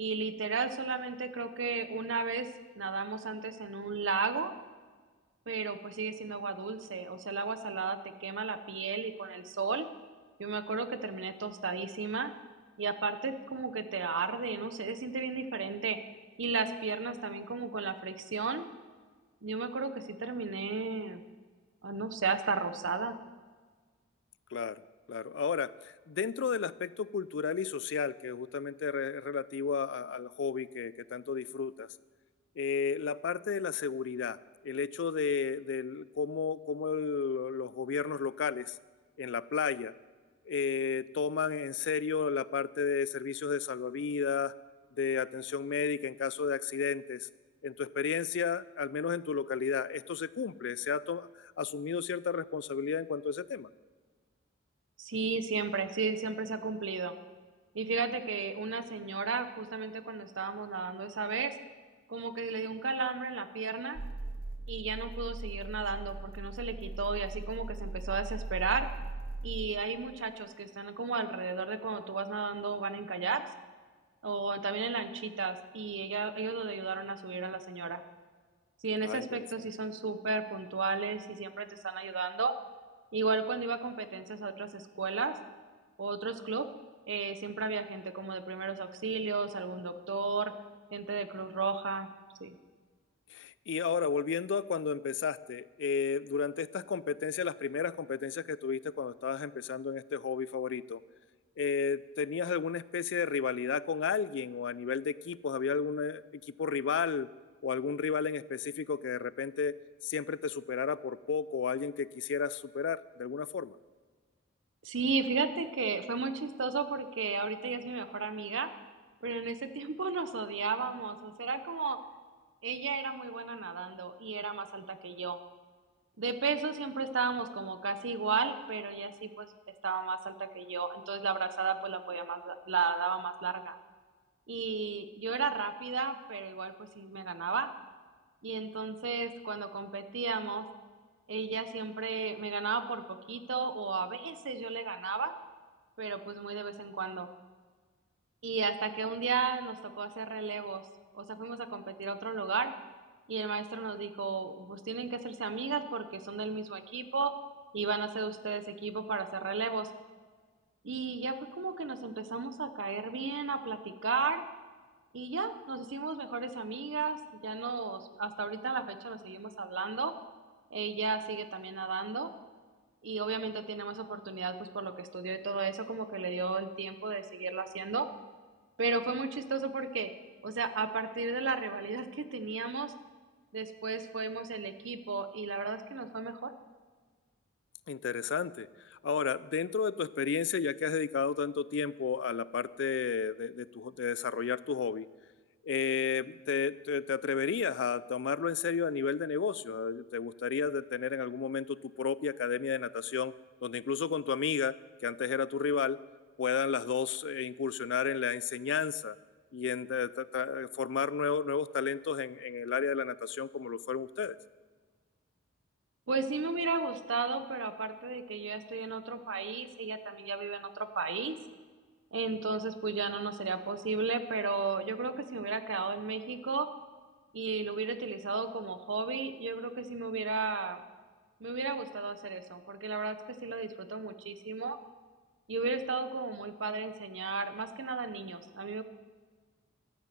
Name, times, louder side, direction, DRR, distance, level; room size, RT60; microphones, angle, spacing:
voice 1, 0.0-2.5 2.8-4.5 5.5-9.9 10.4-12.3 12.8-16.0 16.4-18.7 19.4-21.2 21.8-23.1 55.0-57.1 57.7-61.6 62.1-64.0 64.7-68.9 69.4-73.4 74.2-78.0 78.8-82.6 83.1-85.3 86.0-86.7 87.1-90.5 90.9-92.1 92.4-92.6 114.8-118.7 119.2-122.0 122.6-125.4 126.2-129.5 129.8-133.8 134.5-137.7 138.4-140.7 141.3-145.3 146.0-147.3 148.4-150.8 151.1-152.7 153.3-157.3 157.7-159.9 160.8-164.4 165.1-170.1 170.7-172.3 173.0-178.1 178.8-180.1 180.4-182.9 183.5-186.5 216.1-221.4 222.1-226.7 227.3-230.8 231.4-233.2 233.4-234.8 235.5-238.8, right 4 dB, 90° right, 11 dB, 0.9 m, -34 dB
voice 2, 24.5-24.8 25.1-31.9 32.6-34.4 34.6-38.8 39.2-39.9 40.5-44.5 45.0-47.3 47.6-53.7 79.0-79.4 93.3-101.0 101.6-107.3 107.6-109.7 110.0-113.8 187.9-195.1 195.6-203.3 203.6-206.0 206.4-209.2 209.5-214.4, left 6 dB, 70° left, 19 dB, 0.4 m, -32 dB
sound 1, 63.9-69.7, right 2 dB, 50° right, 0.7 m, -39 dB
13.5 x 9.4 x 7.6 m, 1.5 s
head